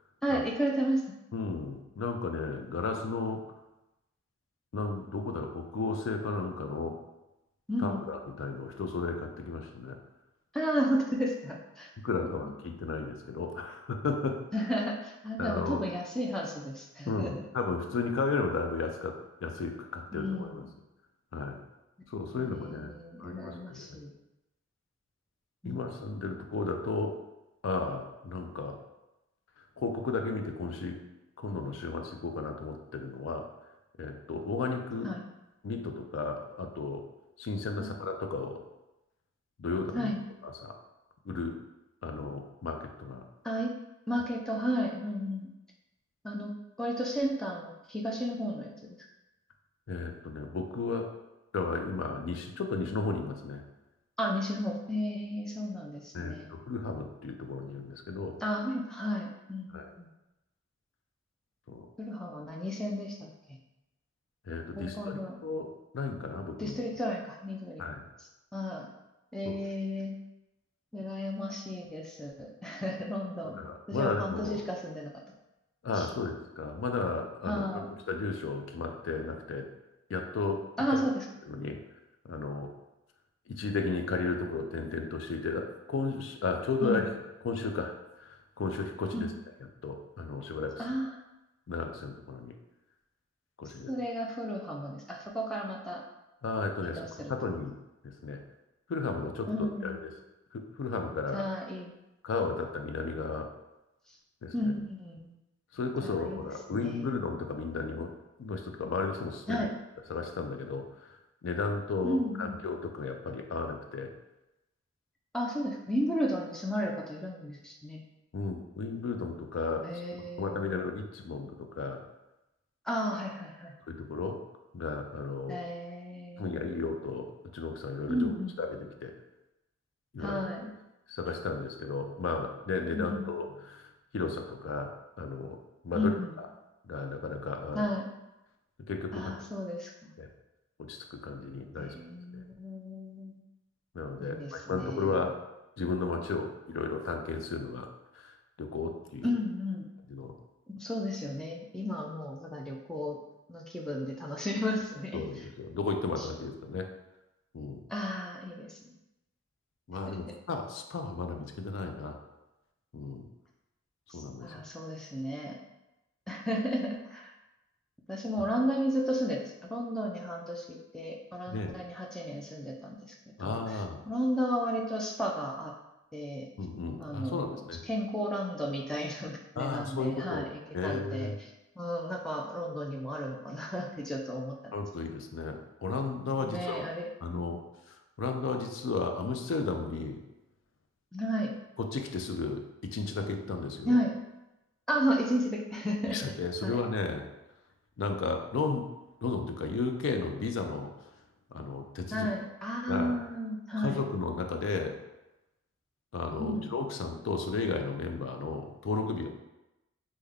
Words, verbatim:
はい、行かれてました。うん。なんかね、ガラスの、なん、どこだろう、北欧製かなんかのタンブうん。ラーみたいのを一揃え買ってきましたね。ああ、本当ですか。いくらかは聞いてないですけど。あ、あでも多分の、安いはずです。うん、多分普通に考えればだいぶ安か、安く買ってうると思いまん。す。はい。そう、そういうのもね、えー、ありま羨すけどね。ましい。うん。今住んでるところだと、ああ、なんか、広告だけ見て今週、今度の週末行こうかなと思ってるのは、えっと、オーガニックはい。ミートとか、あと、新鮮な魚とかを土曜とか日はい。曜の朝、売る、あの、マーケットが、あ、いマーケット、はい。うんうん。あの、割とセンターの東の方のやつですか？えっとね、僕は、だから今、西、ちょっと西の方にいますね。あ、西の方。ええ、そうなんですね。えっと、フルハムっていうところにいるんですけど、あ、うんはい。うんうんはい、うん。そう、フルハンは何線でしたっけ？えっと、ディストリク高感がトラインかな、僕の。ディストリクトラインか、緑。はい。はい。そうそう。えー、羨ましいです。ロンドン。まだ、ま私はだでも、半年しか住んでなかった。ああ、そうですか。まだ、あの、ちゃんとしあた住所決まってなくて、やっとあ、ああ、1ヶ月そうですか。なのに、あの、一時的に借りるところを転々としていて、今週、あ、ちょうどあれ、うん。今週か。今週引っ越うん。しですね。やっと、あの、しばらくああ、長く住むところに引っ越しです。それがフルハムです。あ、そこからまたああ、えっとね、移そこ、動すると。後にですね、フルハムのちょっとうん。南です。フフルハムからああ、いい。川を渡った南側ですうんうね。ん。それこそ、ああ、いいでほら、ウィンブすね。ルドンとかみんな日本の人とか周りの人も勧めてはい。探してたんだけど、値段と環うんうん。境とかがやっぱり合わなくて、あ、そうですか。ウィンブルドンに住まれる方いるんですね。うん、ウィンブルドンとか、そのまたええ南のリッチモンドとか、ああ、はいはいはい。そういうところが、あの、住むにええはいいよと、うちの奥さんいろいろ情報してうんうん。あげてきて言われてはい。探したんですけど、まあ、で、値うん。段と広さとか、あの、間取りとうん。かがなかなか合わなくて、はい。結局、ああ、そうですか。ね、落ち着く感じになりそうですね。えなので、いいですまあ今のところはね。自分の街をいろいろ探検するのが旅行っていううん感じの、うん。そうですよね。今はもうまだ旅行の気分で楽しみますね。そうそうそうそう、どこ行っても新しいですからね。うん。ああ、いいですね。まあでもスパ、スパはまだ見つけてないな。うん。そうなんですよ。ああ、そうですね。私もオランダにずっと住んでるんです。ロンドンに半年いて、オランね。ダにはちねん住んでたんですけど、ああ、オランダは割とスパがあって、うんうん。あ、そうなんですあの、ね。健康ランドみたいな値ああ、段で、そういうこと。はい、行けえたので、え、うん、なんかロンドンにもあるのかなってちょっと思ったんあるですけど。といいですね。オランダは実は、ねえ、あれ、あの、オランダは実はアムステルダムにはい、こっち来てすぐいちにちだけ行ったんですよね。はい。あ、一日だけ。で、それはい。はね、なんかロン、ロンドンというか ユーケー のビザの、あの手続きはい。がああ、はい。家族の中で、あのうちうん。の奥さんとそれ以外のメンバーの登録日を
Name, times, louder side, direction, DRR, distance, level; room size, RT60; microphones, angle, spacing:
voice 1, 0.2-1.0 7.7-8.0 10.5-11.9 14.5-17.4 20.1-20.7 22.4-24.1 25.6-26.0 35.0-35.3 37.8-37.9 39.9-40.2 43.4-43.7 44.1-45.5 46.2-46.5 46.8-48.7 54.2-56.5 58.4-60.1 62.0-63.6 64.8-65.4 66.6-68.0 68.5-68.9 69.3-70.2 70.9-73.6 73.9-75.1 75.9-76.1 77.4-77.9 80.8-81.2 86.8-87.1 89.1-89.2 90.8-91.1 93.6-96.0 96.8-97.3 99.5-100.0 101.3-101.9 104.5-105.3 106.0-106.4 106.7-107.1 109.5-109.7 112.0-112.6 115.3-118.0 119.8-120.9 122.9-123.7 125.5-126.7 128.1-128.5 130.2-130.7 132.9-133.3 136.0-136.3 137.7-138.1 139.1-140.1 141.8-143.4 144.2-145.3 149.2-149.9 150.7-153.2 153.5-155.2 156.2-156.3 157.9-158.9 160.3-160.4 164.1-165.6 166.3-167.3 168.1-173.1 173.4-173.8 174.1-175.7 176.1-176.5 177.0-177.6 177.9-181.3 181.8-184.8 186.4-187.5 191.1-191.5 193.8-194.2 194.9-196.2 196.6-196.8 202.1-204.0 206.4-206.7, equal, 5° left, -2 dB, 0.3 m, -33 dB
voice 2, 1.3-3.5 4.7-7.0 7.8-10.0 12.0-14.4 15.4-15.9 17.1-20.6 21.3-21.6 22.1-22.9 23.2-24.0 25.6-27.2 27.6-28.8 29.8-31.0 31.4-33.5 34.0-35.1 35.6-37.0 37.4-38.6 39.6-40.1 40.4-40.7 41.3-41.6 42.0-43.2 49.9-51.1 51.5-53.6 56.1-58.4 59.7-59.9 61.7-61.9 64.5-66.7 67.8-68.0 69.4-69.6 73.6-74.6 75.8-79.7 80.1-81.0 81.5-81.8 82.2-82.7 83.5-87.1 87.4-89.3 89.8-90.8 91.7-92.5 93.6-93.9 96.4-97.0 97.3-97.7 98.0-98.4 98.9-100.1 100.5-101.4 102.2-103.5 104.4-104.7 105.7-108.1 108.4-109.7 110.1-114.2 118.3-119.9 120.4-122.0 123.9-124.4 124.7-125.6 126.4-129.2 130.1-130.4 131.1-133.9 134.1-134.9 135.2-135.6 135.8-136.5 136.8-137.9 138.9-139.4 140.2-140.3 140.8-142.0 142.3-142.4 143.9-145.3 145.8-147.9 148.1-148.3 148.6-149.3 150.1-150.3 155.1-156.9 157.5-157.8 159.9-162.2 162.9-163.3 164.1-164.6 171.5-171.8 173.4-174.0 176.6-177.8 179.6-180.5 180.7-181.4 184.7-186.9 187.2-187.6 188.2-190.2 191.8-194.0 196.1-197.2 198.0-198.9 199.2-200.9 201.5-202.3 202.9-203.2 203.8-205.0 206.1-209.3, left 4 dB, 75° left, 5 dB, 0.4 m, -34 dB
3.3 x 2.1 x 3.5 m, 0.95 s
head